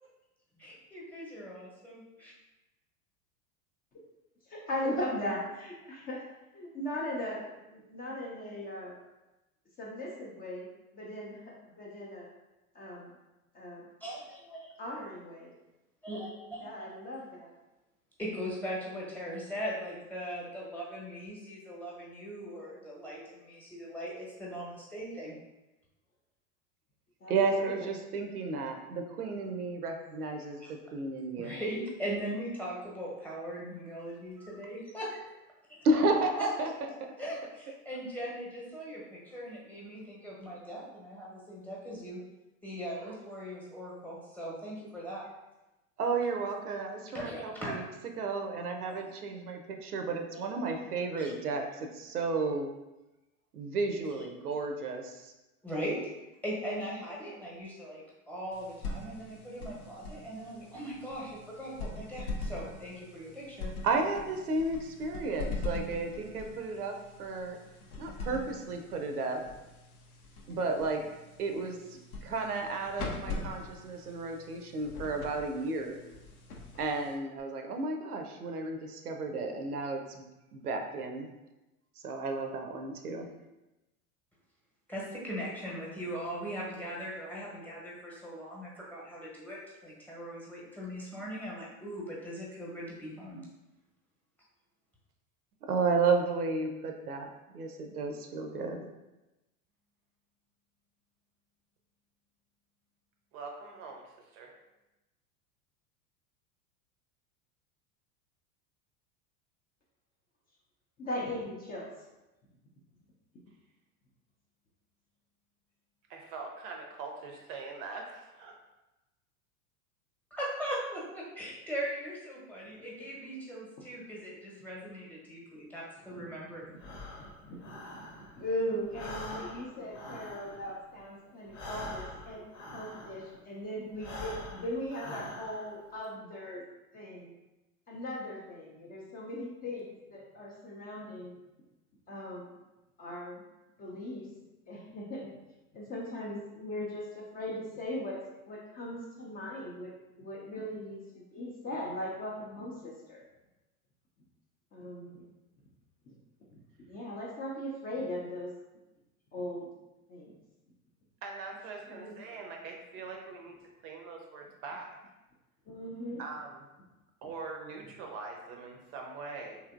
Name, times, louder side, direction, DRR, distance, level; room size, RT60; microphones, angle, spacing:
voice 1, 0.6-2.3 14.0-14.7 16.0-17.0 18.2-25.3 30.2-30.3 30.6-30.7 31.4-35.1 35.7-35.8 36.4-36.5 37.2-42.2 42.6-45.2 47.1-47.8 50.3-50.4 51.2-51.3 55.6-56.0 56.4-58.0 58.3-63.7 84.9-93.4 120.3-126.7, equal, 5° left, -5 dB, 0.9 m, -39 dB
voice 2, 4.4-6.2 6.5-7.4 7.7-9.0 9.8-10.7 10.9-12.3 12.7-13.1 13.5-13.8 14.8-15.5 16.6-17.5 27.2-27.7 111.0-111.9 126.1-126.3 127.4-127.6 128.3-132.4 132.7-136.7 136.9-137.3 137.9-141.4 142.1-142.5 143.0-143.4 143.8-144.3 144.7-145.3 145.7-148.2 148.5-149.9 150.2-153.2 154.7-155.3 156.1-156.2 156.5-158.5 159.3-159.7 160.1-160.4 161.9-162.4 165.7-166.2, left 1 dB, 20° left, -3 dB, 0.4 m, -38 dB
voice 3, 27.3-30.6 30.9-31.6 35.8-36.7 46.0-47.8 48.2-52.7 53.5-55.3 63.8-67.6 68.0-69.4 70.5-71.0 71.4-76.0 76.8-80.3 80.5-81.3 82.0-83.3 95.7-98.9, right 3 dB, 85° right, 4 dB, 0.6 m, -32 dB
sound 1, 58.5-77.4, left 3 dB, 80° left, 0.7 m, -42 dB
voice 4, 103.3-104.5 116.1-118.5 161.2-163.6 163.8-164.9 166.2-166.6 167.2-169.6, right 4 dB, 40° right, 1 dB, 0.5 m, -43 dB
Breathing, 126.8-128.5 128.8-133.4 133.9-135.8, left 1 dB, 55° left, 0.9 m, -44 dB
3.2 x 2.8 x 2.4 m, 1.0 s
figure-of-eight pair, 85°, 44 cm